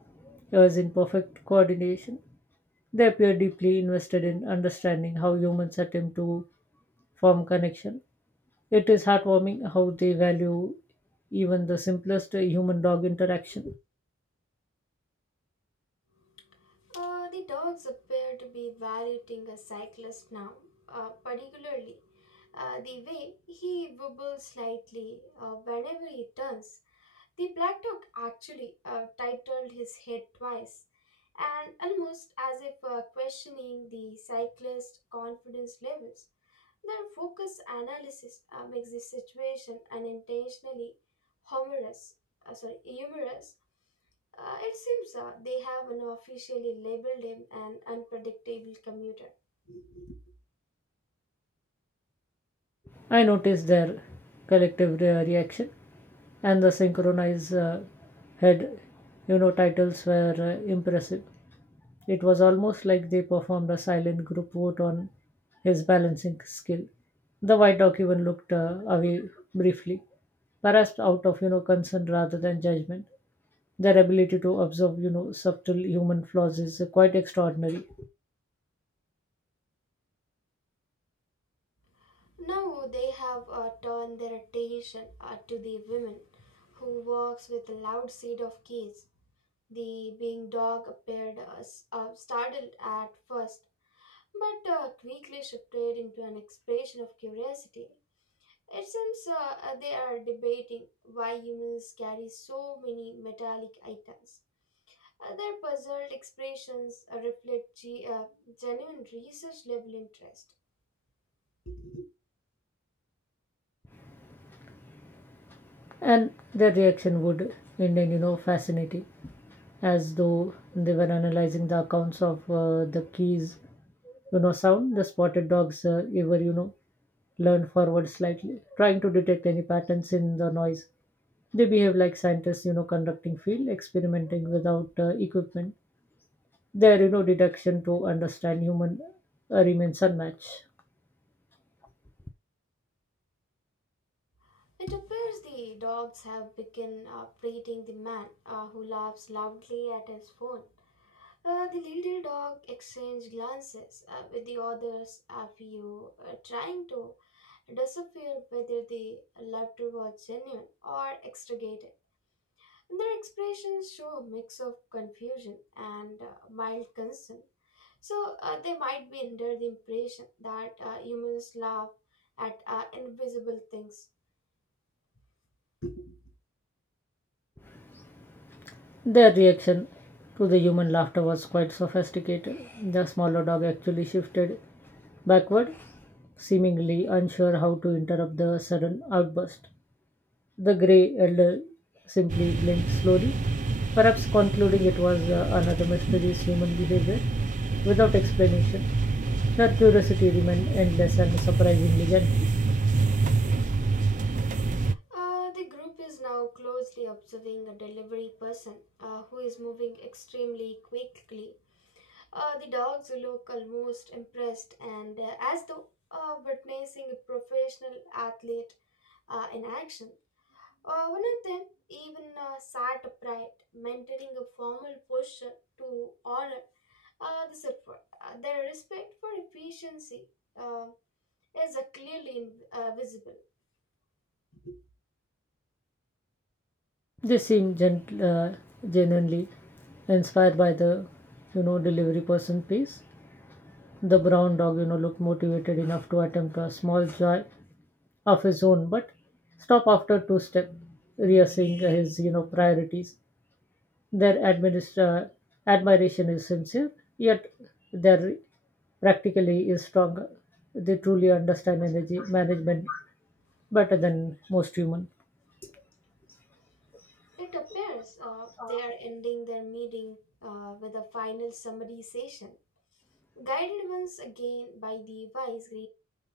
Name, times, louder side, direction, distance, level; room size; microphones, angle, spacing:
voice 1, 0.5-2.2 2.9-6.4 7.2-8.0 8.7-10.8 11.3-13.7 53.1-54.1 54.5-55.7 56.4-57.9 58.4-58.8 59.3-61.2 62.1-65.1 65.6-66.9 67.4-69.3 69.5-70.0 70.6-73.0 73.8-77.8 116.0-119.0 119.8-123.5 124.3-126.7 127.4-130.8 131.5-135.7 136.7-139.1 139.5-140.6 177.9-178.0 178.7-178.8 179.0-179.9 180.4-184.6 185.2-185.9 186.4-189.6 190.6-191.7 192.1-193.3 194.0-197.2 197.8-198.8 199.6-202.5 237.2-238.6 238.8-239.5 240.1-241.1 241.5-243.0 244.0-247.5 248.3-249.0 249.7-250.9 251.2-253.1 254.1-255.3 255.7-256.9 257.2-257.4 257.9-258.4 259.0-260.3 260.7-263.0 263.7-265.1 268.6-268.8, left 1 dB, 10° left, 0.6 m, -24 dB
voice 2, 16.9-26.6 27.1-30.7 31.3-36.1 36.8-40.9 41.5-42.1 42.4-43.5 44.4-49.3 49.7-50.2 82.4-86.2 86.5-88.9 89.7-93.6 94.0-97.9 98.7-104.0 105.2-110.3 111.7-112.1 144.8-150.7 151.1-157.1 157.4-161.9 162.6-167.4 167.8-171.9 172.4-174.0 175.8-176.2 204.9-211.5 212.0-215.8 216.1-218.7 219.3-220.1 220.6-226.6 227.2-230.2 230.5-230.9 231.5-233.4 234.6-234.8 267.4-272.6 273.4-275.9, right 1 dB, 70° left, 2.8 m, -36 dB
sound 1, 192.3-204.9, right 3 dB, 40° right, 0.5 m, -26 dB
5.5 x 4.1 x 5.7 m
head